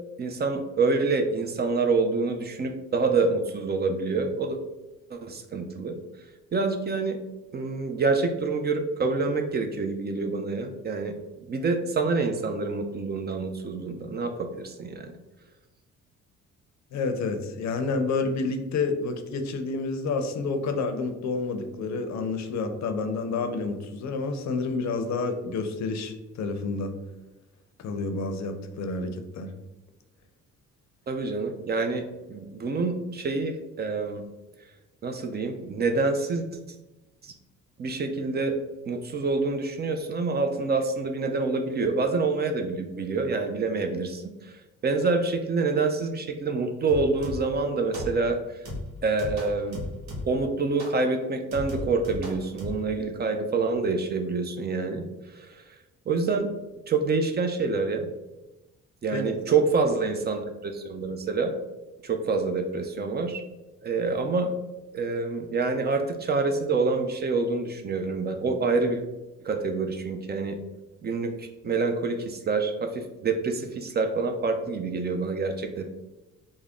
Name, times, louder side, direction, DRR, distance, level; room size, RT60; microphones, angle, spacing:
voice 1, 0.2-4.6 5.1-6.0 6.5-7.2 7.5-15.1 31.1-34.2 35.0-36.6 37.2-37.3 37.8-38.5 38.9-48.4 49.0-49.8 50.3-55.5 56.1-56.5 56.9-58.1 59.0-61.5 62.0-63.4 63.8-64.5 64.9-69.0 69.4-70.6 71.0-75.9, right 3 dB, 35° right, 6 dB, 0.4 m, -27 dB
voice 2, 16.9-26.9 27.8-29.5 59.1-59.2, left 3 dB, 65° left, 7 dB, 0.6 m, -29 dB
sound 1, 46.9-47.6 47.9-48.4 48.6-50.5 50.8-51.0 51.5-52.9, left 1 dB, 65° right, 1.1 m, -36 dB
3.5 x 2.1 x 3.5 m, 1.0 s
cardioid pair, 90°, 30 cm